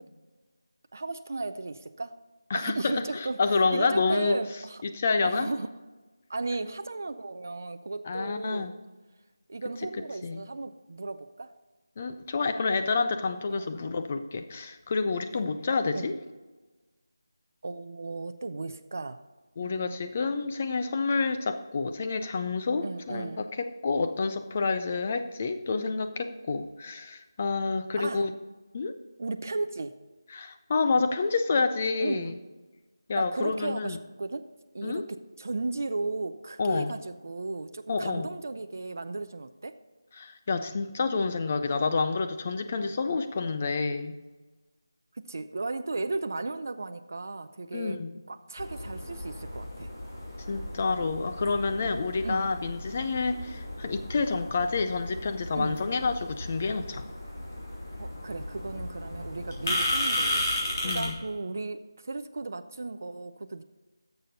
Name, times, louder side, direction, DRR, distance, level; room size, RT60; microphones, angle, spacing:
voice 1, 0.9-2.2 2.5-4.8 5.2-5.7 6.3-8.8 9.5-11.5 13.5-13.7 15.3-15.4 15.9-16.1 17.6-19.2 19.6-20.0 22.8-23.5 28.0-28.2 29.2-30.0 32.0-32.3 33.2-34.4 34.7-39.8 42.8-43.0 45.1-48.0 48.3-49.9 52.2-52.5 55.5-55.8 58.0-63.6, right 3 dB, 40° right, 9 dB, 0.5 m, -35 dB
voice 2, 2.5-4.4 4.8-5.5 8.1-8.7 10.2-10.4 12.0-16.2 19.6-28.3 28.7-28.9 30.3-32.3 33.1-34.0 34.8-35.0 36.6-36.9 37.9-38.3 40.2-44.2 47.7-48.1 50.5-57.0 60.8-61.2, left 4 dB, 20° left, 8 dB, 0.4 m, -28 dB
sound 1, 48.6-61.1, left 1 dB, 45° left, 2.6 m, -34 dB
10.5 x 6.9 x 3.9 m, 1.3 s
figure-of-eight pair, 175°, 2 cm